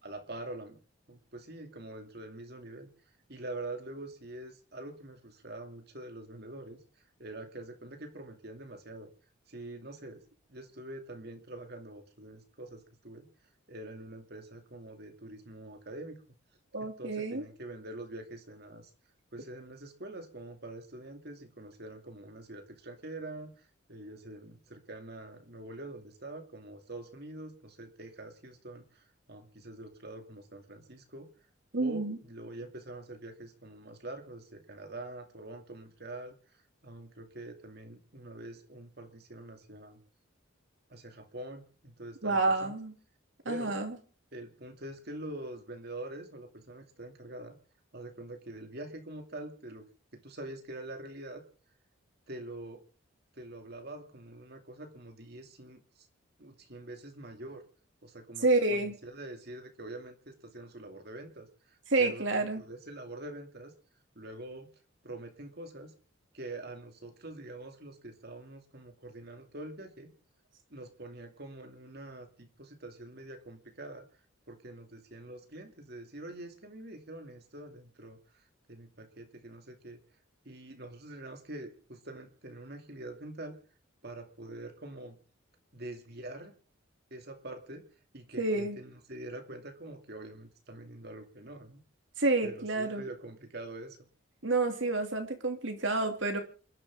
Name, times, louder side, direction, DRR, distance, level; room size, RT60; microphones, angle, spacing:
voice 1, 0.0-0.8 1.1-2.9 3.3-6.8 7.2-9.1 9.5-10.2 10.5-13.3 13.7-16.2 16.8-18.9 19.3-31.3 31.8-36.3 36.8-40.0 40.9-42.7 43.5-43.8 44.3-47.6 47.9-49.8 50.2-51.4 52.3-52.8 53.3-56.1 56.4-57.6 58.0-63.7 64.2-64.7 65.0-65.9 66.3-70.1 70.7-74.1 74.5-78.2 78.7-80.0 80.4-83.6 84.0-85.2 85.7-86.5 87.1-87.9 88.1-91.8 92.4-94.0, right 1 dB, 55° right, 5 dB, 2.5 m, -45 dB
voice 2, 16.7-17.4 31.7-32.2 42.2-42.9 43.4-44.0 58.4-58.9 61.9-62.6 88.4-88.8 92.2-93.0 94.4-96.4, right 2 dB, 70° right, 5 dB, 2.6 m, -29 dB
28.0 x 11.0 x 3.7 m, 0.39 s
head